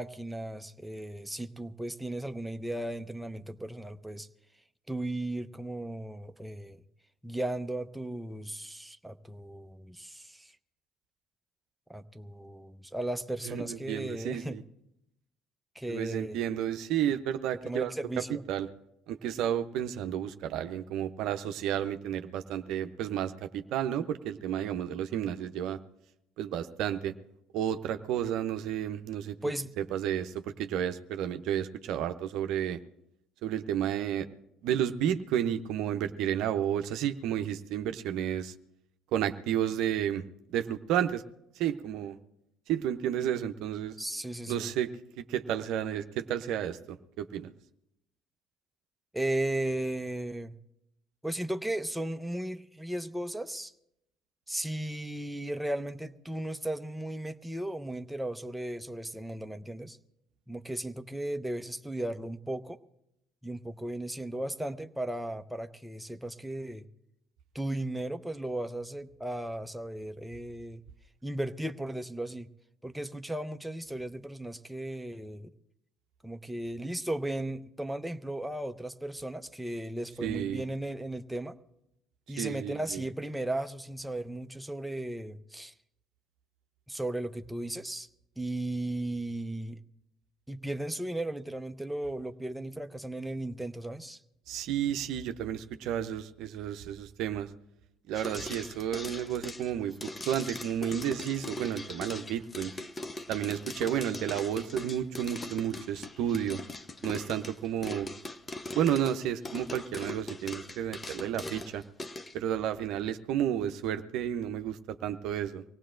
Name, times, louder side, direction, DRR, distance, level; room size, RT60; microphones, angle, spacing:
voice 1, 0.0-4.3 4.9-6.8 7.2-10.5 11.9-14.6 15.7-16.4 17.6-18.4 29.4-29.7 44.0-44.7 49.1-50.6 51.2-53.7 54.5-60.0 60.5-62.8 63.4-66.9 67.5-70.8 71.2-72.5 72.8-75.5 76.2-81.6 82.3-85.7 86.9-88.1 88.4-89.8 90.5-94.2, right 1 dB, 5° right, 8 dB, 0.7 m, -36 dB
voice 2, 13.5-14.6 15.9-18.7 19.1-25.8 26.4-27.1 27.5-29.3 29.9-32.8 33.4-34.3 34.6-38.5 39.1-40.2 40.5-41.2 41.6-42.2 42.7-43.9 44.5-46.8 47.2-47.5 80.2-80.6 82.4-83.0 94.5-97.5 98.1-102.7 103.3-106.6 107.0-108.1 108.7-111.8 112.3-115.6, right 10 dB, 65° right, 8 dB, 0.6 m, -31 dB
Pop Corn Popping, 98.1-112.3, left 2 dB, 25° left, 0.9 m, -41 dB
24.5 x 18.0 x 2.6 m, 0.85 s
hypercardioid pair, 60°, 0 cm